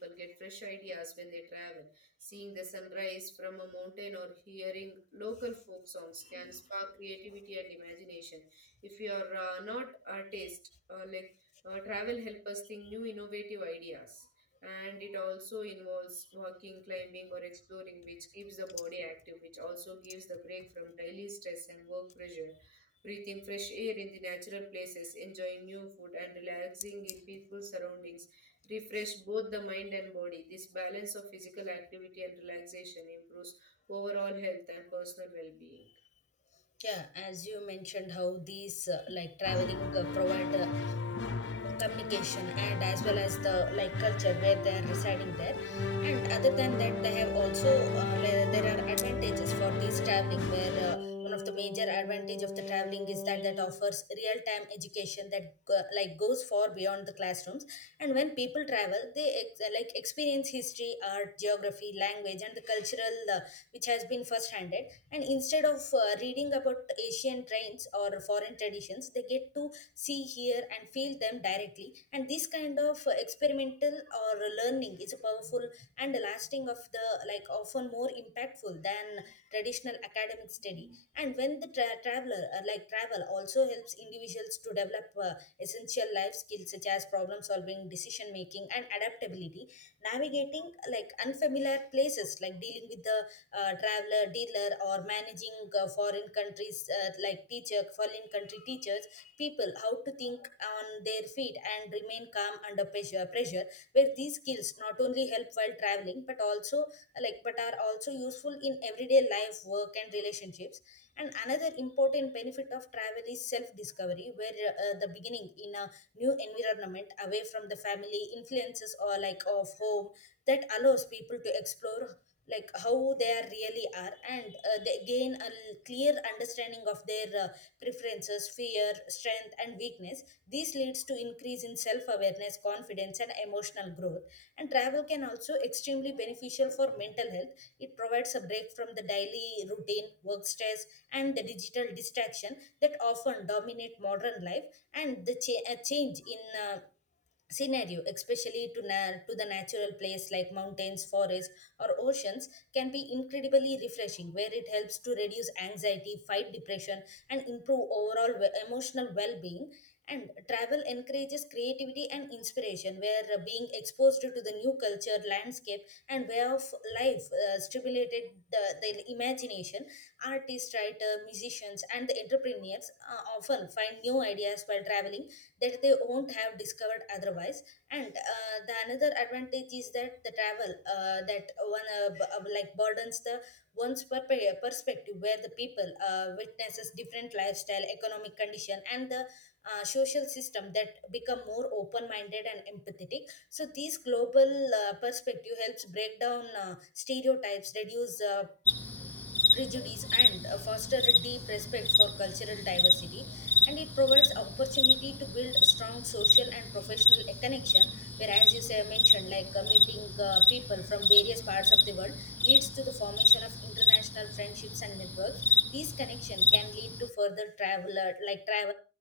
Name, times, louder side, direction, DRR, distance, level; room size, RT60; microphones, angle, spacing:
voice 1, 0.0-10.6 10.9-11.2 11.6-14.2 14.6-35.9 36.8-37.0 39.5-39.7 80.7-81.0, equal, 50° right, 1 dB, 3.2 m, -42 dB
voice 2, 36.8-40.9 41.8-122.1 122.5-130.2 130.5-144.6 144.9-146.8 147.5-198.5 199.5-218.7, left 3 dB, 40° left, 12 dB, 0.9 m, -34 dB
sound 1, 39.4-50.9, left 4 dB, 80° left, 0.6 m, -35 dB
Wind instrument woodwind instrument, 45.6-53.8, left 3 dB, 25° right, 5.5 m, -38 dB
sound 2, 198.7-217.1, left 4 dB, 10° left, 0.5 m, -26 dB
14.0 x 12.5 x 3.2 m, 0.31 s
head